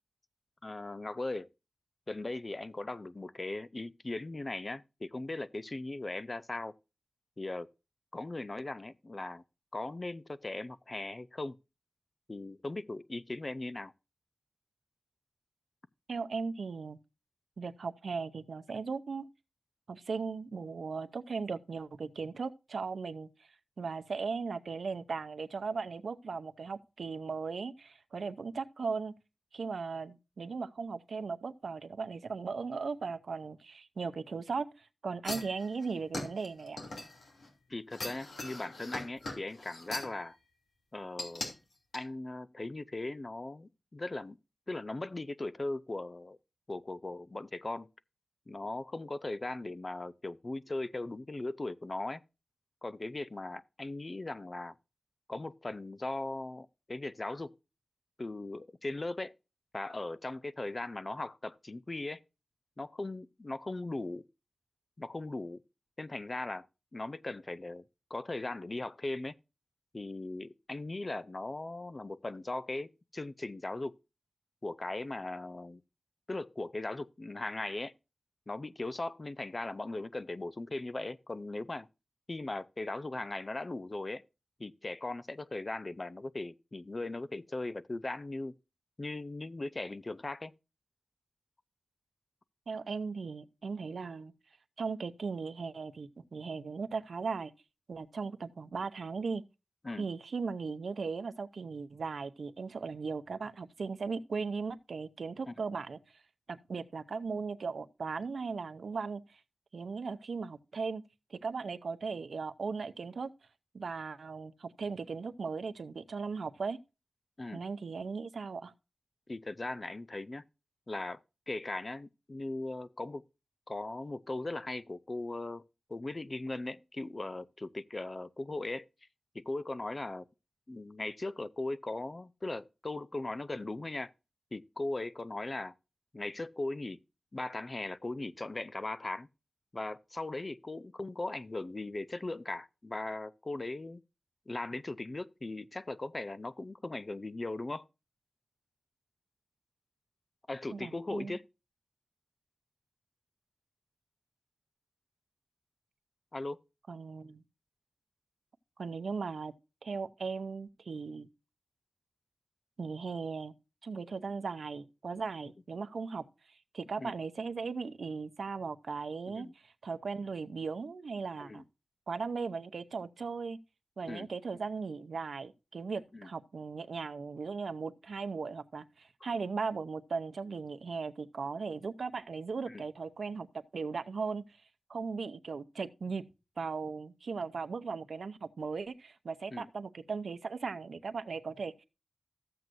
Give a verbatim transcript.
Ờ, Ngọc ơi, gần đây thì anh có đọc được một cái ý kiến như này nhá, thì không biết là cái suy nghĩ của em ra sao. Thì ờ, có người nói rằng ấy là có nên cho trẻ em học hè hay không, thì không biết của ý kiến của em như thế nào. Theo em thì việc học hè thì nó sẽ giúp học sinh bổ túc thêm được nhiều cái kiến thức cho mình và sẽ là cái nền tảng để cho các bạn ấy bước vào một cái học kỳ mới có thể vững chắc hơn, khi mà nếu như mà không học thêm mà bước vào thì các bạn ấy sẽ còn bỡ ngỡ và còn nhiều cái thiếu sót. Còn anh thì anh nghĩ gì về cái vấn đề này ạ? Thì thật ra nhá, như bản thân anh ấy thì anh cảm giác là ờ, anh ờ, thấy như thế nó rất là, tức là nó mất đi cái tuổi thơ của của của của bọn trẻ con. Nó không có thời gian để mà kiểu vui chơi theo đúng cái lứa tuổi của nó ấy. Còn cái việc mà anh nghĩ rằng là có một phần do cái việc giáo dục từ trên lớp ấy, và ở trong cái thời gian mà nó học tập chính quy ấy, nó không nó không đủ nó không đủ nên thành ra là nó mới cần phải là có thời gian để đi học thêm ấy. Thì anh nghĩ là nó là một phần do cái chương trình giáo dục của cái mà, tức là của cái giáo dục hàng ngày ấy, nó bị thiếu sót nên thành ra là mọi người mới cần phải bổ sung thêm như vậy ấy. Còn nếu mà khi mà cái giáo dục hàng ngày nó đã đủ rồi ấy, thì trẻ con nó sẽ có thời gian để mà nó có thể nghỉ ngơi, nó có thể chơi và thư giãn như như những đứa trẻ bình thường khác ấy. Theo em thì em thấy là trong cái kỳ nghỉ hè thì nghỉ hè của nước ta khá dài, là trong tầm khoảng ba tháng đi, Ừ. thì khi mà nghỉ như thế và sau kỳ nghỉ dài thì em sợ là nhiều các bạn học sinh sẽ bị quên đi mất cái kiến thức Ừ. cơ bản, đặc biệt là các môn như kiểu toán hay là ngữ văn. Thì em nghĩ là khi mà học thêm thì các bạn ấy có thể ờ, ôn lại kiến thức và học thêm cái kiến thức mới để chuẩn bị cho năm học ấy. Ừ. Còn anh thì anh nghĩ sao ạ? Thì thật ra là anh thấy nhá, là kể cả nhá, như ờ, có một có một câu rất là hay của cô ờ, cô Nguyễn Thị Kim Ngân ấy, cựu ờ, chủ tịch ờ, Quốc hội ấy. Thì cô ấy có nói là, ừ, ngày trước là cô ấy có, tức là câu câu nói nó gần đúng thôi nha. Thì cô ấy có nói là ngày trước cô ấy nghỉ ba tháng hè là cô ấy nghỉ trọn vẹn cả ba tháng, và sau đấy thì cô cũng không có ảnh hưởng gì về chất lượng cả, và cô đấy làm đến chủ tịch nước thì chắc là có vẻ là nó cũng không ảnh hưởng gì nhiều, đúng không? À, chủ tịch Dạ Quốc hội chứ. em Alo. còn còn nếu như mà theo em thì nghỉ hè trong cái thời gian dài quá dài, nếu mà không học thì các Ừ. bạn ấy sẽ dễ bị sa vào cái Ừ. thói quen lười biếng hay Ừ. là quá đam mê vào những cái trò chơi và Ừ. những cái thời gian nghỉ dài. Cái việc Ừ. học nhẹ nhàng ví dụ như là một hai buổi hoặc là hai đến ba buổi một tuần trong kỳ nghỉ hè thì có thể giúp các bạn ấy giữ được Ừ. cái thói quen học tập đều đặn hơn, không bị kiểu chệch nhịp vào khi mà vào bước vào một cái năm học mới ấy, và sẽ Ừ. tạo ra một cái tâm thế sẵn sàng để các bạn ấy có thể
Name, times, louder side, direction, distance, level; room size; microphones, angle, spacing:
voice 1, 0.6-1.5 2.1-6.7 7.4-7.7 8.1-9.4 9.7-11.6 12.3-13.9 37.7-40.4 40.9-41.5 41.9-44.4 44.7-46.4 46.7-47.9 48.5-52.2 52.8-54.8 55.3-57.6 58.2-59.3 59.7-62.2 62.8-64.3 65.0-65.6 66.0-66.7 66.9-67.8 68.1-69.3 69.9-74.0 74.6-75.8 76.3-77.9 78.5-81.9 82.3-84.2 84.6-88.6 89.0-90.5 99.8-100.0 105.5-105.6 117.4-117.6 119.3-120.4 120.9-121.2 121.5-123.2 123.7-125.6 125.9-128.9 129.3-130.3 130.7-134.1 134.5-135.7 136.1-137.0 137.3-139.3 139.7-144.0 144.5-147.9 150.5-151.4 156.3-156.6 167.0-167.1 169.3-169.5 171.4-171.6 174.1-174.3 176.1-176.3 182.7-182.8 189.5-189.7, left 2 dB, 35° left, 0.5 m, -38 dB
voice 2, 16.1-17.0 17.6-19.2 19.9-23.5 23.8-29.1 29.5-36.9 92.7-94.3 94.8-97.5 97.9-99.4 100.0-106.0 106.5-109.4 109.7-111.0 111.3-113.3 113.7-116.8 117.5-118.7 150.7-151.4 156.9-157.4 158.8-159.5 159.8-161.3 162.8-163.5 163.8-166.2 166.7-171.6 172.1-173.6 174.0-183.5 183.7-184.4 184.9-186.2 186.6-191.8, right 4 dB, 80° right, 0.7 m, -37 dB
sound 1, 35.3-37.5 37.9-40.2 41.2-41.5 41.9-42.0, left 2 dB, 80° left, 2.7 m, -40 dB
13.5 x 7.7 x 2.6 m
wide cardioid pair, 115°, 0 cm